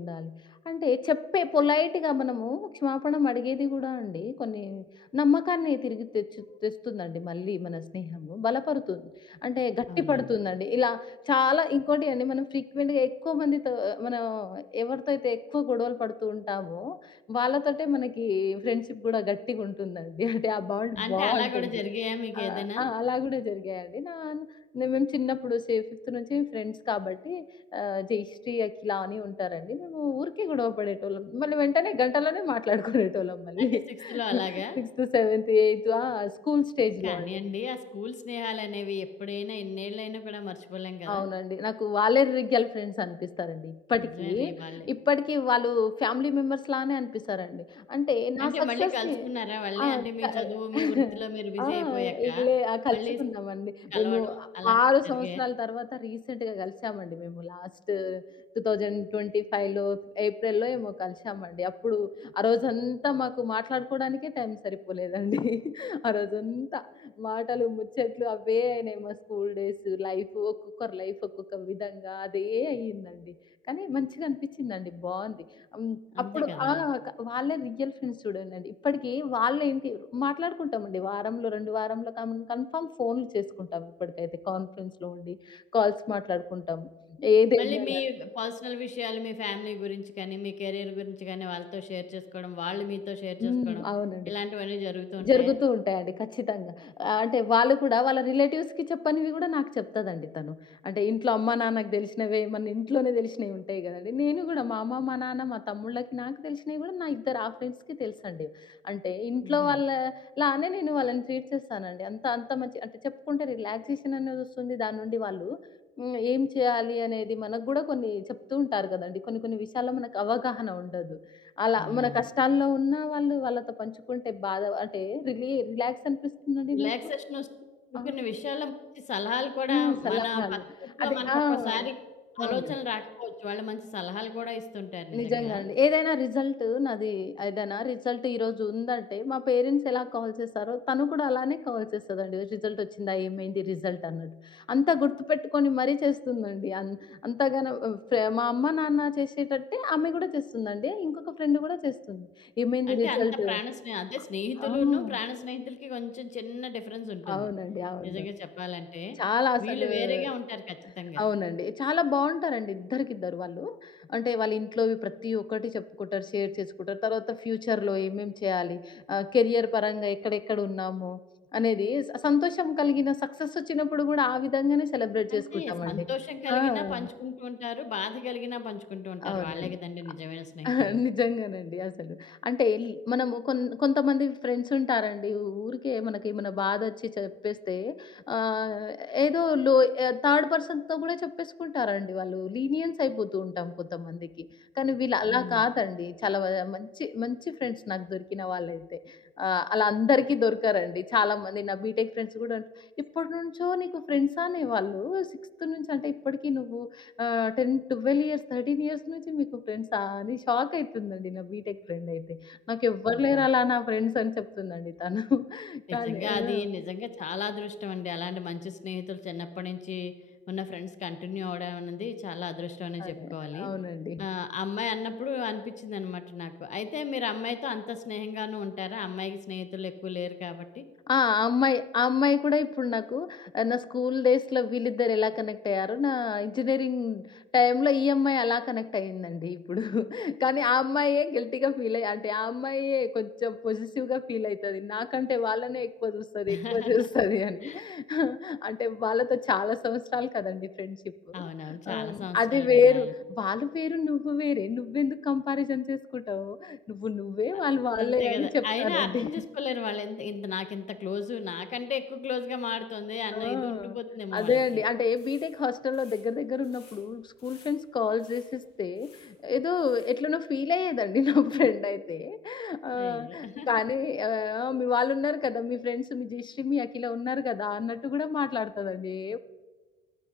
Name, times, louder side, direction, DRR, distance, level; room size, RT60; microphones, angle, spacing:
voice 1, 0.0-4.8 5.1-21.7 22.4-24.5 24.7-27.5 27.7-37.4 41.1-49.2 49.8-51.2 51.6-54.4 54.6-58.2 58.6-73.3 73.7-75.5 75.7-86.9 87.2-88.0 93.4-94.3 95.2-108.5 108.8-115.6 116.0-121.2 121.6-126.9 127.9-128.1 129.7-130.6 131.0-131.9 132.4-132.8 135.1-153.6 154.6-155.2 157.3-158.3 159.2-160.3 161.2-171.2 171.5-176.1 176.5-177.1 179.2-179.8 180.6-194.5 194.8-202.7 203.0-205.3 205.6-216.6 223.0-224.3 231.1-259.3 263.3-264.0 264.3-279.4, left 6 dB, 25° left, 17 dB, 0.5 m, -28 dB
voice 2, 9.9-10.4 21.0-22.9 33.6-33.8 34.1-34.8 37.0-41.2 44.0-44.9 48.4-52.5 52.9-53.2 53.9-54.3 54.5-54.8 55.0-55.4 76.1-76.9 87.6-93.8 94.3-95.5 109.4-109.8 121.8-122.3 126.7-127.5 127.9-132.0 132.3-135.6 152.9-157.5 158.0-159.2 159.6-161.2 175.3-181.0 195.3-195.7 213.1-213.5 215.9-220.1 220.5-223.7 224.2-230.9 246.5-247.1 247.6-247.8 251.3-253.1 257.9-264.8 273.0-273.8, left 7 dB, 45° left, 12 dB, 1.1 m, -34 dB
sound 1, 264.3-270.2, left 6 dB, 75° left, 3.4 m, -59 dB
14.0 x 11.5 x 4.0 m, 1.3 s
cardioid pair, 110°, 17 cm